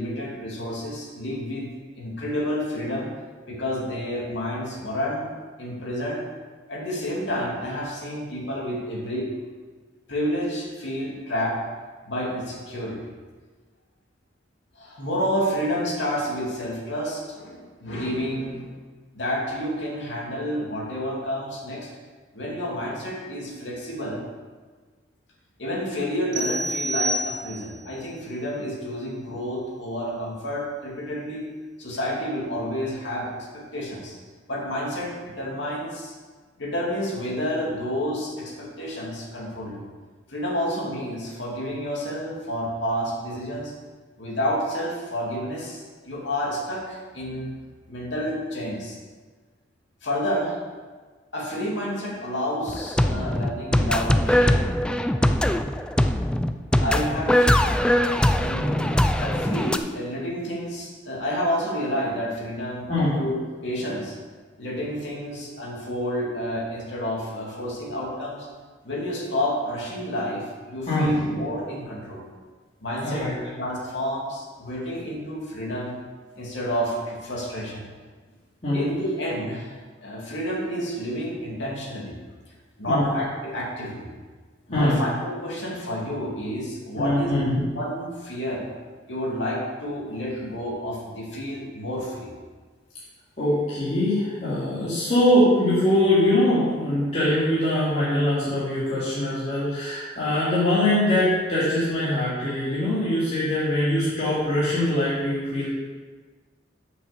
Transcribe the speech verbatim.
limited resources live with incredible freedom because their minds weren't imprisoned. At the same time, I have seen people with every privilege feel trapped by insecurity. Moreover, freedom starts with self trust, believing that you can handle whatever comes next. When your mindset is flexible, even failure doesn't feel like a prison. I think freedom is choosing growth over comfort repeatedly. Society will always have expectations, but mindset determines determines whether those expectations control you. Freedom also means forgiving yourself for past decisions. Without self forgiveness, you are stuck in mental chains. Further, a free mindset allows uh, learning without fear. I have letting things. Uh, I have also realized that freedom include patience, letting things unfold uh, instead of uh, forcing outcomes. When you stop rushing life, you feel more in control. Mindset transforms waiting into freedom instead of frustration. In the end, uh, freedom is living intentionally, not act- actively. My final question for you is, what is one fear you would like to let go of to feel more free? Okay. Uh, so before you know telling you the final answer of your question as well, uh, the one line that touches my heart. uh, You know, you say that when you stop rushing life, you feel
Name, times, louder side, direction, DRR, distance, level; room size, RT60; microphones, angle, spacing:
voice 1, 0.0-1.7 2.0-3.1 3.5-5.3 5.6-6.2 6.7-9.3 10.1-11.6 12.0-13.0 14.8-18.7 19.1-21.9 22.3-24.2 25.6-31.5 31.8-34.2 34.5-36.1 36.6-39.8 40.3-43.7 44.2-47.5 47.9-49.0 50.0-50.6 51.3-54.7 56.8-57.6 58.3-64.1 64.6-68.5 68.8-72.2 72.8-73.3 73.6-75.9 76.4-77.8 78.7-82.2 82.8-84.1 84.7-87.3 87.7-88.7 89.1-92.3, equal, 70° left, -3 dB, 2.7 m, -29 dB
sound 1, 26.3-27.8, right 1 dB, 90° right, 2.5 m, -28 dB
sound 2, 52.7-59.8, left 1 dB, 5° left, 0.4 m, -21 dB
voice 2, 73.0-73.3 78.6-78.9 82.9-83.1 84.7-85.0 87.0-87.6 93.4-105.7, left 1 dB, 40° left, -10 dB, 2.7 m, -22 dB
7.9 x 6.2 x 6.9 m, 1.4 s
head